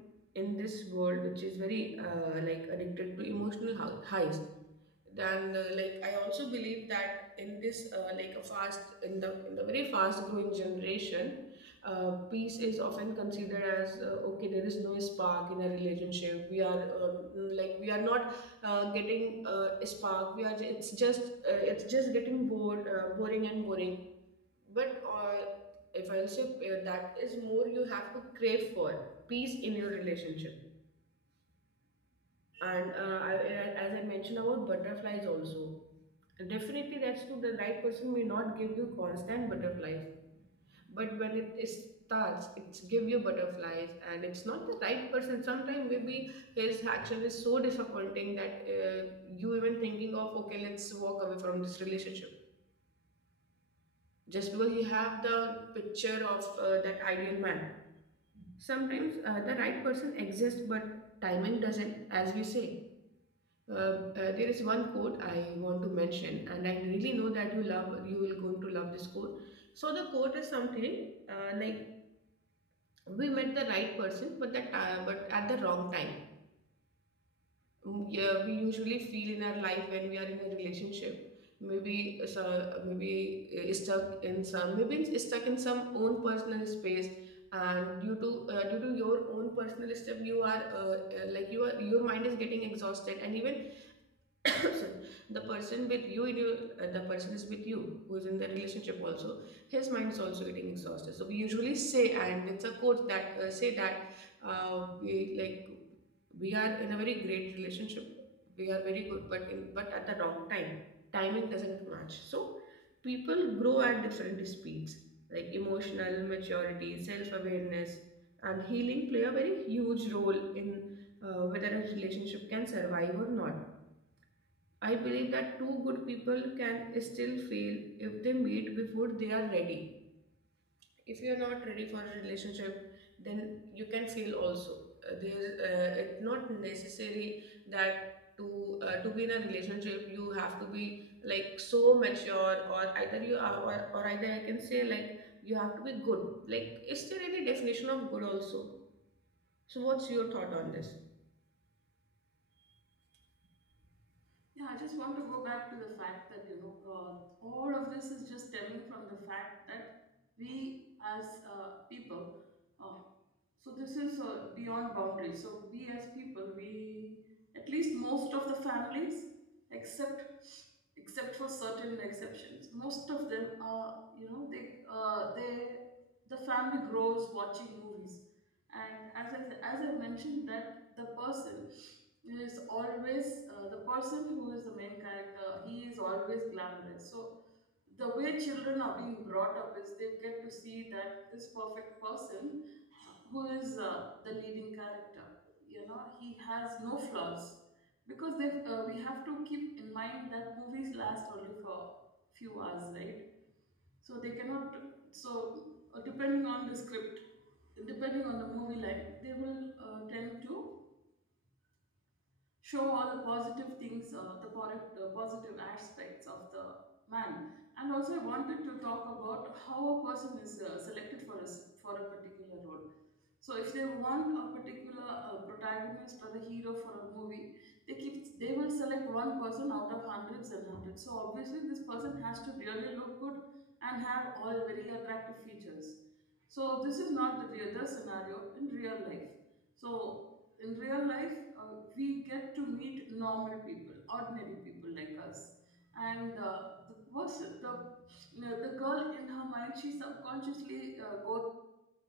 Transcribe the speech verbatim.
in this world which is very uh, like addicted to emotional hi- highs. Then uh, like I also believe that in this uh, like a fast in the in the very fast growing generation, uh, peace is often considered as uh, okay, there is no spark in a relationship, we are uh, like we are not uh, getting uh, a spark, we are ju- it's just uh, it's just getting bored uh, boring and boring. But uh, if I'll say uh, that is more you have to crave for peace in your relationship. And uh, I, as I mentioned about butterflies also, definitely that's true. The right person may not give you constant butterflies, but when it is starts, it's give you butterflies, and it's not the right person. Sometimes maybe his action is so disappointing that uh, you even thinking of okay, let's walk away from this relationship. Just because you have the picture of uh, that ideal man. Sometimes uh, the right person exists, but timing doesn't, as we say. Uh, uh, there is one quote I want to mention, and I really know that you love, you will going to love this quote. So the quote is something uh, like, "We met the right person, but that uh, but at the wrong time." Mm, yeah, we usually feel in our life when we are in a relationship, maybe so maybe uh, stuck in some maybe it's stuck in some own personal space, and due to uh, due to your own personal stuff, you are uh, uh, like you are your mind is getting exhausted, and even sorry, the person with you in your uh, the person is with you who is in the relationship also, his mind is also getting exhausted. So we usually say, and it's a quote that uh, say that uh, we like we are in a very great relationship, we are very good, but in but at the wrong time, timing doesn't match. So people grow at different speeds, like emotional maturity, self-awareness, and healing play a very huge role in uh, whether a relationship can survive or not. I believe that two good people can still fail if they meet before they are ready. If you are not ready for a relationship, then you can fail also. Uh, there, uh, it's not necessary that to uh, to be in a relationship you have to be like so mature, or either you are, or, or either I can say like you have to be good. Like, is there any definition of good also? So, what's your thought on this? Yeah, I just want to go back to the fact that, you know, uh, all of this is just stemming from the fact that we as uh, people, uh, so this is uh, beyond boundaries. So we as people, we, at least most of the families, except except for certain exceptions, most of them are, you know, they uh, they the family grows watching movies. And as I, as I mentioned, that the person is always uh, the person who is the main character, he is always glamorous. So the way children are being brought up is they get to see that this perfect person uh, who is uh, the leading character, you know, he has no flaws, because they, uh, we have to keep in mind that movies last only for few hours, right? So they cannot, so uh, depending on the script, depending on the movie line, they will uh, tend to show all the positive things, uh, the product, uh, positive aspects of the man. And also, I wanted to talk about how a person is uh, selected for a s- for a particular role. So, if they want a particular uh, protagonist or the hero for a movie, they keep they will select one person out of hundreds and hundreds. So, obviously, this person has to really look good and have all very attractive features. So this is not the real the scenario in real life. So in real life, uh, we get to meet normal people, ordinary people like us, and uh, the person, the you know, the girl in her mind, she subconsciously uh, goes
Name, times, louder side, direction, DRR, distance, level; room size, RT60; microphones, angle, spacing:
voice 1, 0.3-4.4 5.1-24.0 24.7-25.5 25.9-29.0 29.3-30.5 32.5-35.7 36.4-40.0 40.9-41.8 42.1-42.5 42.7-52.2 54.3-57.6 58.3-60.9 61.2-62.7 63.7-71.8 73.1-76.2 77.8-81.2 81.6-93.9 94.4-105.8 106.3-108.0 108.5-110.7 111.1-112.5 113.0-115.0 115.3-118.0 118.4-120.8 121.2-123.6 124.8-129.8 131.1-132.8 133.2-134.8 135.0-138.0 138.4-140.9 141.2-148.7 149.7-150.9, right 2 dB, 55° right, 2 dB, 2.3 m, -35 dB
voice 2, 154.6-159.9 160.4-162.3 162.8-163.0 163.6-167.2 167.5-169.2 169.7-170.6 171.0-175.8 176.3-178.2 178.7-180.7 181.0-182.0 182.2-187.3 187.9-192.6 192.9-195.3 195.6-197.5 198.1-201.9 202.4-203.2 204.0-207.3 207.8-210.7 212.6-216.8 217.1-217.4 217.7-222.8 223.4-233.4 233.8-235.9 236.5-239.2 239.8-240.2 240.6-245.4 245.9-251.4, right 2 dB, 85° right, 3 dB, 3.2 m, -40 dB
16.0 x 7.6 x 6.5 m, 0.88 s
head